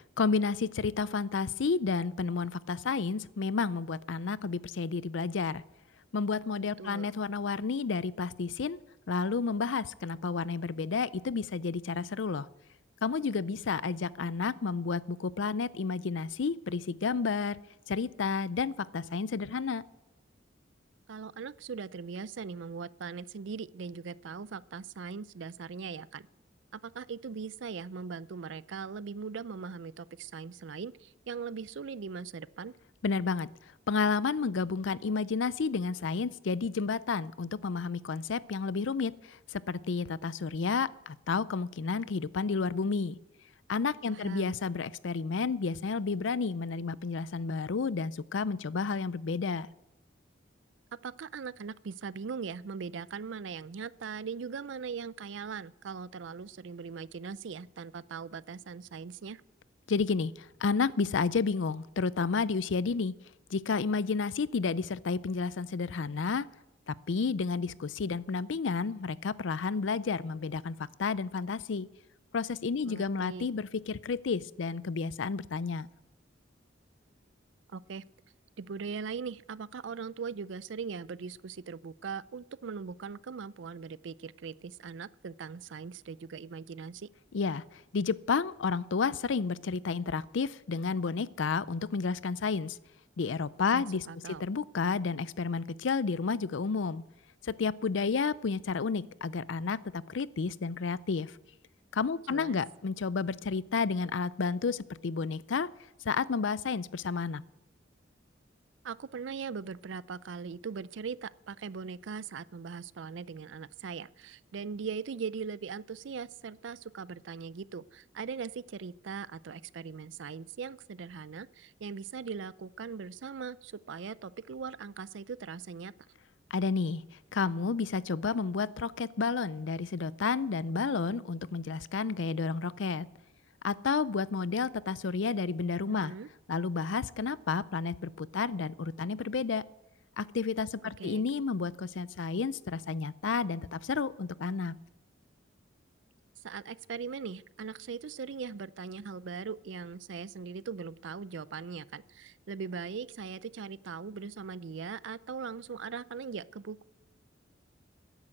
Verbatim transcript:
Kombinasi cerita fantasi dan penemuan fakta sains memang membuat anak lebih percaya diri belajar. Membuat model Betul. planet warna-warni dari plastisin, lalu membahas kenapa warnanya berbeda itu bisa jadi cara seru loh. Kamu juga bisa ajak anak membuat buku planet imajinasi berisi gambar, cerita, dan fakta sains sederhana. Kalau anak sudah terbiasa nih membuat planet sendiri dan juga tahu fakta sains dasarnya ya kan. Apakah itu bisa ya membantu mereka lebih mudah memahami topik sains lain yang lebih sulit di masa depan? Benar banget, pengalaman menggabungkan imajinasi dengan sains jadi jembatan untuk memahami konsep yang lebih rumit, seperti tata surya atau kemungkinan kehidupan di luar bumi. Anak yang Paham. terbiasa bereksperimen biasanya lebih berani menerima penjelasan baru dan suka mencoba hal yang berbeda. Apakah anak-anak bisa bingung ya membedakan mana yang nyata dan juga mana yang khayalan kalau terlalu sering berimajinasi ya tanpa tahu batasan sainsnya? Jadi gini, anak bisa aja bingung, terutama di usia dini, jika imajinasi tidak disertai penjelasan sederhana, tapi dengan diskusi dan pendampingan, mereka perlahan belajar membedakan fakta dan fantasi. Proses ini juga melatih Mengerti. berpikir kritis dan kebiasaan bertanya. Oke. Di budaya lain nih, apakah orang tua juga sering ya berdiskusi terbuka untuk menumbuhkan kemampuan berpikir kritis anak tentang sains dan juga imajinasi? Ya, di Jepang, orang tua sering bercerita interaktif dengan boneka untuk menjelaskan sains. Di Eropa, Masuk diskusi akal. terbuka dan eksperimen kecil di rumah juga umum. Setiap budaya punya cara unik agar anak tetap kritis dan kreatif. Kamu pernah Jelas. nggak mencoba bercerita dengan alat bantu seperti boneka saat membahas sains bersama anak? Aku pernah ya beberapa kali itu bercerita pakai boneka saat membahas planet dengan anak saya. Dan dia itu jadi lebih antusias serta suka bertanya gitu. Ada gak sih cerita atau eksperimen sains yang sederhana yang bisa dilakukan bersama supaya topik luar angkasa itu terasa nyata? Ada nih, kamu bisa coba membuat roket balon dari sedotan dan balon untuk menjelaskan gaya dorong roket. Atau buat model tata surya dari benda rumah, Mm-mm. lalu bahas kenapa planet berputar dan urutannya berbeda. Aktivitas seperti Oke. ini membuat konsep sains terasa nyata dan tetap seru untuk anak. Saat eksperimen nih, anak saya itu sering ya bertanya hal baru yang saya sendiri tuh belum tahu jawabannya kan. Lebih baik saya tuh cari tahu bersama dia atau langsung arahkan aja ke buku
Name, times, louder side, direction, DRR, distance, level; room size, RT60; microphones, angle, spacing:
voice 1, 0.0-5.6 6.1-8.8 9.1-12.5 13.0-17.6 17.9-19.8 33.0-33.5 33.9-43.2 43.7-49.7 59.9-63.1 63.5-66.5 66.9-71.9 72.3-75.9 87.3-87.6 87.9-92.8 93.2-97.0 97.4-101.3 101.9-105.7 106.0-107.4 126.5-127.0 127.3-133.1 133.6-136.1 136.5-139.6 140.2-144.8, left 5 dB, 75° left, 19 dB, 0.5 m, -31 dB
voice 2, 6.8-7.1 21.1-26.3 26.7-32.7 44.1-44.6 50.9-59.4 72.8-73.5 77.7-78.0 78.6-87.1 93.7-94.5 102.3-102.6 108.8-125.9 135.9-136.3 141.0-141.2 146.4-156.8, right 5 dB, 70° right, 20 dB, 0.4 m, -40 dB
13.5 x 10.5 x 7.7 m, 0.96 s
head